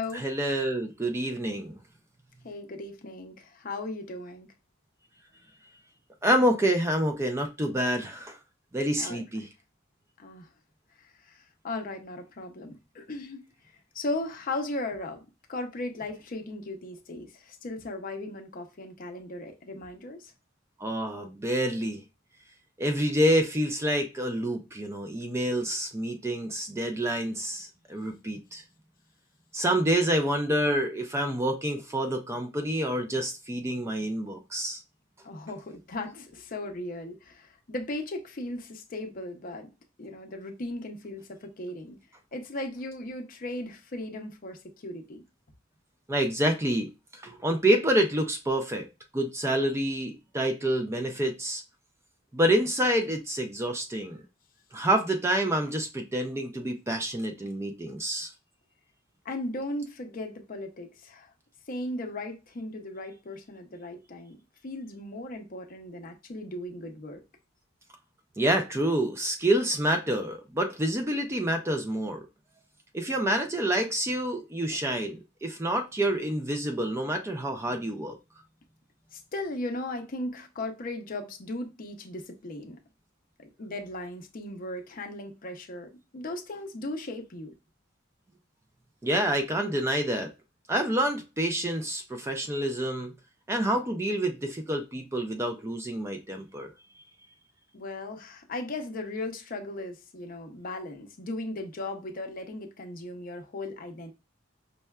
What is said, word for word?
Oh, Hello, good evening. hey, good evening. How are you doing? I'm okay, I'm okay, not too bad. Very All right. sleepy. Uh, all right, not a problem. So, how's your uh, corporate life treating you these days? Still surviving on coffee and calendar re- reminders? Oh, barely. Every day feels like a loop, you know, emails, meetings, deadlines, repeat. Some days I wonder if I'm working for the company or just feeding my inbox. Oh, that's so real. The paycheck feels stable, but you know, the routine can feel suffocating. It's like you you trade freedom for security. Like, exactly. On paper, it looks perfect. Good salary, title, benefits. But inside, it's exhausting. Half the time, I'm just pretending to be passionate in meetings. And don't forget the politics. Saying the right thing to the right person at the right time feels more important than actually doing good work. Yeah, true. Skills matter, but visibility matters more. If your manager likes you, you shine. If not, you're invisible no matter how hard you work. Still, you know, I think corporate jobs do teach discipline, like deadlines, teamwork, handling pressure. Those things do shape you. Yeah, I can't deny that. I've learned patience, professionalism, and how to deal with difficult people without losing my temper. Well, I guess the real struggle is, you know, balance, doing the job without letting it consume your whole identity.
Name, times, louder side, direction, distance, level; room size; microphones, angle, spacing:
voice 1, 0.1-1.7 6.2-8.4 8.7-9.5 20.8-22.0 22.8-28.6 29.5-34.8 46.1-48.9 49.1-51.6 52.3-54.2 54.7-58.3 68.4-72.2 72.9-78.2 89.0-90.3 90.7-93.1 93.5-96.7, right 1 dB, 15° right, 0.4 m, -27 dB
voice 2, 2.4-4.5 9.0-9.5 10.2-10.5 11.2-13.5 13.9-15.2 15.5-20.3 35.2-39.7 40.0-42.0 42.3-45.2 59.2-61.3 61.7-64.4 64.6-67.2 79.1-82.8 83.4-87.5 97.7-104.1, left 2 dB, 45° left, 0.6 m, -37 dB
5.3 x 2.2 x 2.2 m
head